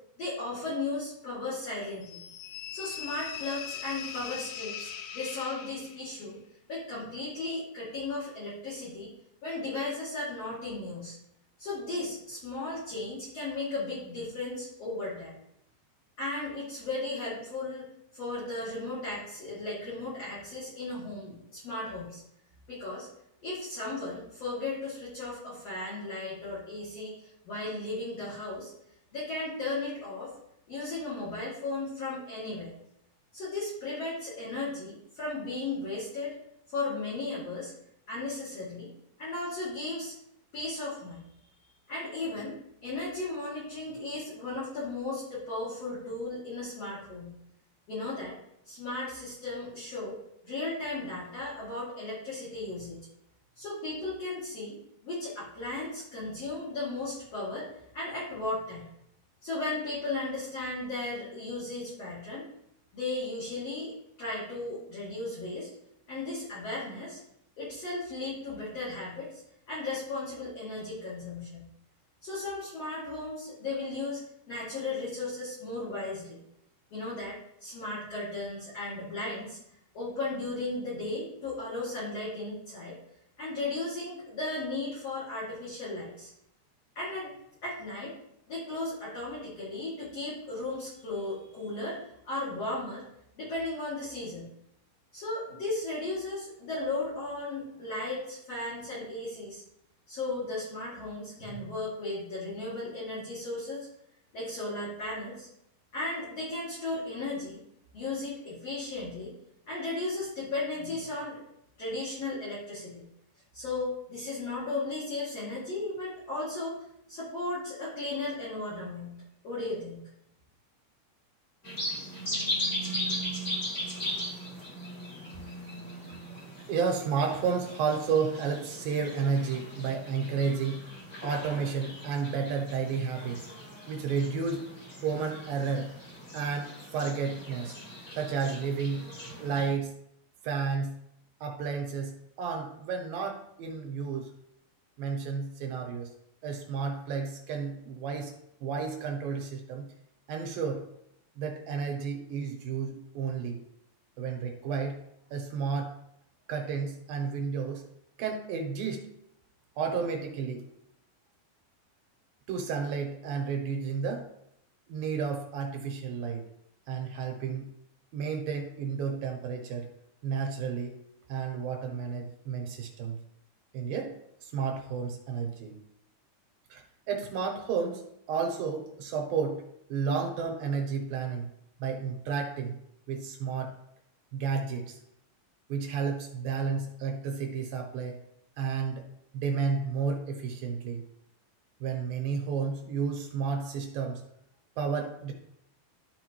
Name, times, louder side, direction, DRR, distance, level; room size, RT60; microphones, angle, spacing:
voice 1, 0.2-2.2 2.7-6.4 6.7-9.1 9.4-11.2 11.6-15.4 16.2-17.9 18.1-22.2 22.7-23.1 23.4-28.7 29.1-30.3 30.7-32.7 33.3-36.3 36.7-37.7 38.1-38.9 39.2-40.1 40.5-41.2 41.9-47.3 47.9-48.3 48.6-50.2 50.4-53.0 53.6-54.8 55.0-57.7 57.9-58.8 59.4-62.5 62.9-65.7 66.1-67.2 67.6-69.4 69.7-71.6 72.2-74.2 74.5-76.4 76.9-79.6 79.9-83.0 83.4-86.3 86.9-87.3 87.6-88.1 88.5-92.0 92.2-93.0 93.4-94.5 95.1-99.6 100.1-103.9 104.3-105.5 105.9-107.6 107.9-109.3 109.7-111.4 111.8-113.0 113.5-116.8 117.1-119.2 119.4-120.1, left 2 dB, 45° left, -8 dB, 3.1 m, -35 dB
sound 1, 2.0-6.2, left 9 dB, 80° left, 2.2 m, -40 dB
sound 2, 121.6-139.7, equal, 25° left, 2.2 m, -38 dB
voice 2, 126.7-130.9 131.2-133.4 133.9-134.7 135.0-135.9 136.3-137.8 138.1-139.1 139.4-139.9 140.4-141.0 141.4-144.3 145.0-146.1 146.4-148.3 148.6-149.9 150.3-150.9 151.4-153.6 154.2-155.0 155.3-155.9 156.5-157.8 158.2-159.0 159.8-160.7 162.5-164.3 164.9-166.4 166.9-167.7 168.1-169.9 170.2-171.0 171.3-173.2 173.7-175.8 176.7-179.6 179.9-181.5 181.8-182.8 183.1-183.8 184.3-185.0 185.7-188.2 188.6-189.1 189.3-191.0 191.8-194.2 194.8-195.3, right 5 dB, 75° right, 3 dB, 2.5 m, -32 dB
12.5 x 4.8 x 3.1 m, 0.75 s
omnidirectional pair, 4.4 m